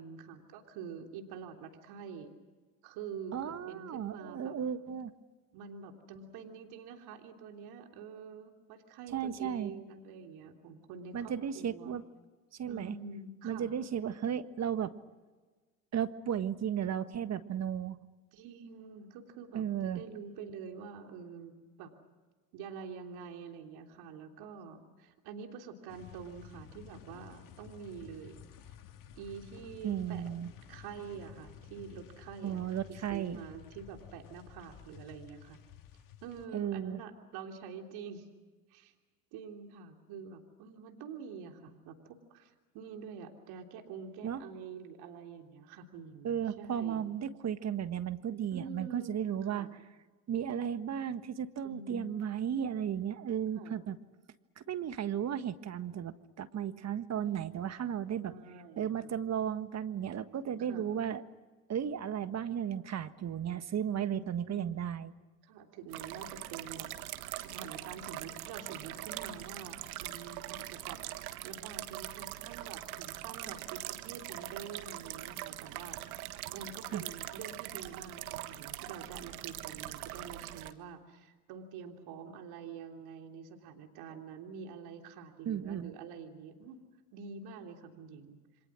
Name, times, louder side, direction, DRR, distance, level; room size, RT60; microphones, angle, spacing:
voice 1, 0.0-2.3 2.8-4.6 5.5-12.0 12.7-13.7 18.3-21.9 22.5-28.5 29.2-30.2 30.7-32.6 32.9-35.6 36.2-38.3 38.7-38.9 39.3-47.0 48.5-49.1 49.5-49.7 51.6-52.2 53.5-53.8 58.3-58.9 60.7-60.9 64.1-64.8 65.4-66.9 67.4-76.0 76.5-86.8 87.1-88.4, right 6 dB, 60° right, 3 dB, 3.4 m, -47 dB
voice 2, 3.3-5.1 9.1-9.7 11.1-12.0 12.6-12.9 13.4-14.9 15.9-18.0 19.5-20.0 29.8-30.5 32.4-33.4 36.5-37.0 44.2-44.4 46.2-49.7 50.3-54.0 54.6-58.3 58.8-61.2 61.7-65.1 76.9-77.0 85.4-85.9, right 9 dB, 35° right, 11 dB, 1.5 m, -34 dB
sound 1, 25.9-36.5, left 9 dB, 50° left, 2.7 m, -53 dB
sound 2, 65.9-80.7, right 15 dB, 75° right, 1.5 m, -42 dB
28.5 x 25.5 x 6.3 m, 1.3 s
hypercardioid pair, 80°, 43 cm